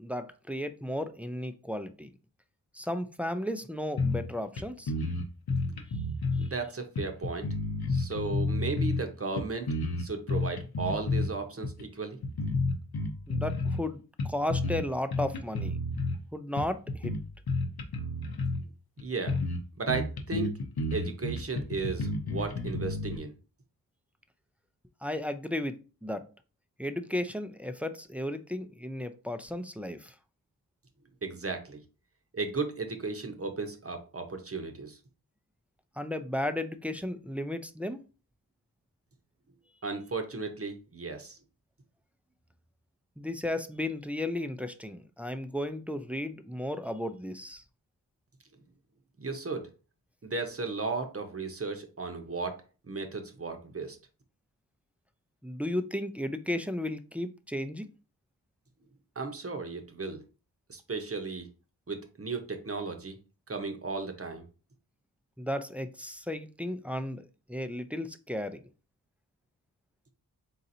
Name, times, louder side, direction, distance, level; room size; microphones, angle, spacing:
voice 1, 0.0-2.1 2.7-4.9 13.3-15.8 16.3-17.1 25.0-26.3 26.8-30.1 36.0-38.0 43.2-47.6 55.4-57.9 65.4-68.6, left 1 dB, 5° right, 0.3 m, -34 dB
sound 1, 4.0-4.3 4.6-4.7 4.9-6.5 7.0-9.0 9.4-11.3 11.6-11.8 12.2-13.9 14.2-14.8 15.1-16.2 16.6-18.6 19.0-19.1 19.3-19.6 19.9-23.2, left 2 dB, 70° left, 0.7 m, -31 dB
voice 2, 6.4-7.5 7.9-9.7 10.0-12.2 19.0-19.4 19.8-20.5 20.9-23.3 31.2-31.8 32.3-35.0 39.8-41.4 49.2-49.7 50.2-54.0 59.2-60.2 60.7-61.5 61.9-63.2 63.5-64.4, right 4 dB, 35° right, 0.8 m, -35 dB
4.2 x 3.8 x 2.6 m
wide cardioid pair, 85°, 39 cm